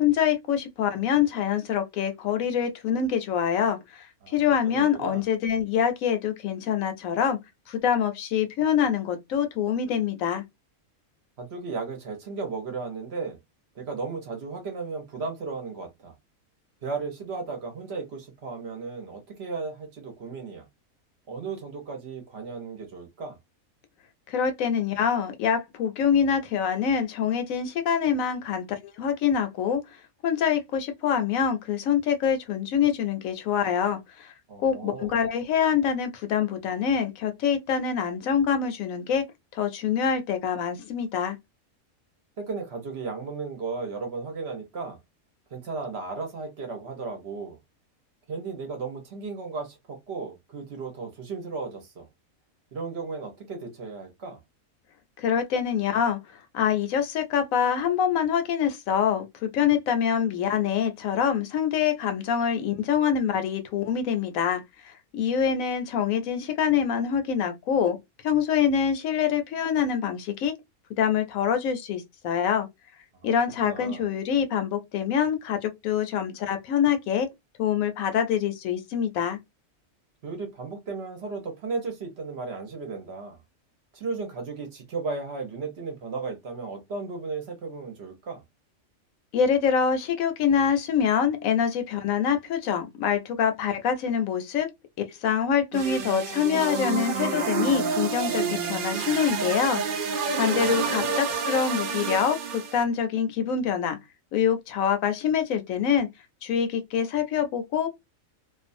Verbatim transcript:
혼자 있고 싶어 하면 자연스럽게 거리를 두는 게 좋아요. 아, 필요하면 그러겠구나. 언제든 이야기해도 괜찮아처럼 부담 없이 표현하는 것도 도움이 됩니다. 가족이 약을 잘 챙겨 먹으려 하는데 내가 너무 자주 확인하면 부담스러워하는 것 같아. 대화를 시도하다가 혼자 있고 싶어 하면은 어떻게 해야 할지도 고민이야. 어느 정도까지 관여하는 게 좋을까? 그럴 때는요, 약 복용이나 대화는 정해진 시간에만 간단히 확인하고 혼자 있고 싶어 하면 그 선택을 존중해 주는 게 좋아요. 꼭 어, 뭔가를 해야 한다는 부담보다는 곁에 있다는 안정감을 주는 게 더 중요할 때가 많습니다. 최근에 가족이 약 먹는 걸 여러 번 확인하니까 괜찮아, 나 알아서 할게라고 하더라고. 괜히 내가 너무 챙긴 건가 싶었고 그 뒤로 더 조심스러워졌어. 이런 경우에는 어떻게 대처해야 할까? 그럴 때는요, 아, 잊었을까 봐 한 번만 확인했어. 불편했다면 미안해.처럼 상대의 감정을 인정하는 말이 도움이 됩니다. 이후에는 정해진 시간에만 확인하고 평소에는 신뢰를 표현하는 방식이 부담을 덜어줄 수 있어요. 아, 이런 작은 그렇구나. 조율이 반복되면 가족도 점차 편하게 도움을 받아들일 수 있습니다. 조율이 반복되면 서로 더 편해질 수 있다는 말이 안심이 된다. 치료 중 가족이 지켜봐야 할 눈에 띄는 변화가 있다면 어떤 부분을 살펴보면 좋을까? 예를 들어 식욕이나 수면, 에너지 변화나 표정, 말투가 밝아지는 모습, 일상 활동에 더 참여하려는 태도 등이 긍정적인 변화 신호인데요. 반대로 갑작스러운 무기력, 극단적인 기분 변화, 의욕 저하가 심해질 때는 주의 깊게 살펴보고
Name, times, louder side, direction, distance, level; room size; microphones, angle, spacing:
voice 1, 0.0-7.4 7.7-10.4 24.3-28.6 29.0-29.8 30.2-34.3 34.6-39.3 39.5-41.4 55.2-68.0 68.2-70.5 71.0-72.7 73.2-77.3 77.6-79.4 89.3-94.7 95.1-104.0 104.3-106.1 106.4-107.9, left 8 dB, 75° left, 1.0 m, -25 dB
voice 2, 4.7-5.2 11.4-13.4 13.8-16.1 16.8-20.6 21.3-23.4 34.5-35.1 42.4-45.0 45.5-47.6 48.3-52.1 52.7-54.4 73.2-73.3 73.6-74.0 80.2-83.4 83.9-88.4 100.3-101.0 101.3-101.4, right 4 dB, 55° right, 0.9 m, -35 dB
sound 1, 95.7-102.8, right 5 dB, 80° right, 0.4 m, -28 dB
2.5 x 2.2 x 2.5 m
omnidirectional pair, 1.5 m